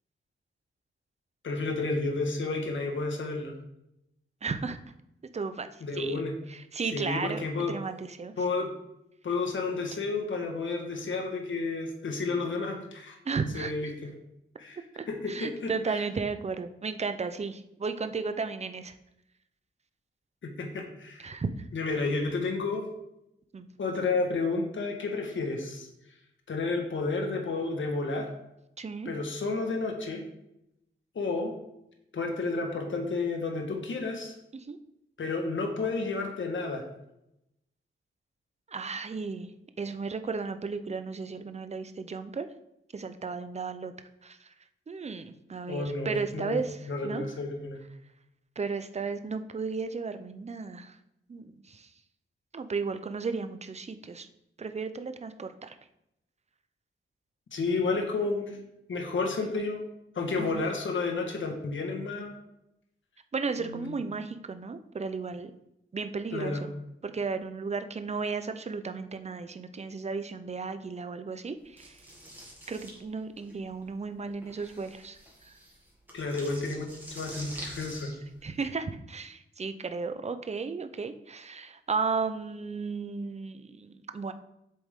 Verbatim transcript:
Prefiero tener diez deseos y que nadie pueda saberlo. Estuvo fácil, De sí. una. Sí, Sí, claro, porque entre puedo, más deseos. puedo, puedo usar un deseo para poder desear de que decirle a los demás. Entonces, ¿viste? Totalmente de acuerdo. Me encanta, sí. Voy contigo también en eso. Ya mira, yo te tengo Mm. otra pregunta. ¿Qué prefieres? ¿Tener el poder de, po- de volar, pero Sí. solo de noche? ¿O poder teletransportarte donde tú quieras, Ujú. pero no puedes llevarte nada? Ay, eso me recuerda a una película, no sé si alguna vez la viste, Jumper, que saltaba de un lado al otro. Mm, a O ver, no, pero esta no, vez, no recuerdo ¿no? esa película. Pero esta vez no podría llevarme nada. Mm, no, pero igual conocería muchos sitios. Prefiero teletransportarme. Sí, igual es como mejor, siento yo. Aunque volar Ujú. solo de noche también es más. Bueno, debe ser como muy mágico, ¿no? Pero al igual, bien peligroso. Claro. Porque debe haber un lugar que no veas absolutamente nada. Y si no tienes esa visión de águila o algo así, creo que no iría uno muy mal en esos vuelos. Claro, igual tiene mucho más sentido eso. Sí, creo. Ok, ok. Am, bueno.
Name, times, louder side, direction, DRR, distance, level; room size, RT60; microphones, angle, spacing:
voice 1, 1.4-3.5 5.8-6.3 6.9-7.8 8.4-8.7 9.2-13.2 13.4-14.1 14.6-14.8 15.1-16.0 20.4-21.3 21.7-22.8 23.8-25.9 26.5-28.3 29.0-30.2 31.1-31.5 32.1-34.3 35.2-36.8 45.7-46.6 46.9-47.8 57.5-58.6 58.9-59.8 60.1-62.4 63.6-64.0 66.3-66.6 76.1-76.8 77.1-78.1, left 3 dB, 70° left, 3 dB, 1.5 m, -31 dB
voice 2, 4.4-4.8 5.3-6.2 6.5-8.3 13.2-13.9 14.8-18.9 21.2-21.7 23.5-23.7 28.8-29.1 34.7-34.8 38.7-39.5 39.8-42.5 42.9-43.9 44.2-44.5 44.9-46.8 47.0-47.2 48.6-51.0 51.3-51.9 52.5-54.3 54.6-55.7 60.4-60.6 63.3-65.5 65.9-66.7 67.0-72.0 72.7-75.2 78.4-84.3, right 4 dB, 30° right, 9 dB, 0.6 m, -34 dB
sound 1, 71.8-78.6, equal, 10° right, 2.3 m, -46 dB
7.7 x 7.3 x 3.7 m, 0.84 s
wide cardioid pair, 130°, 21 cm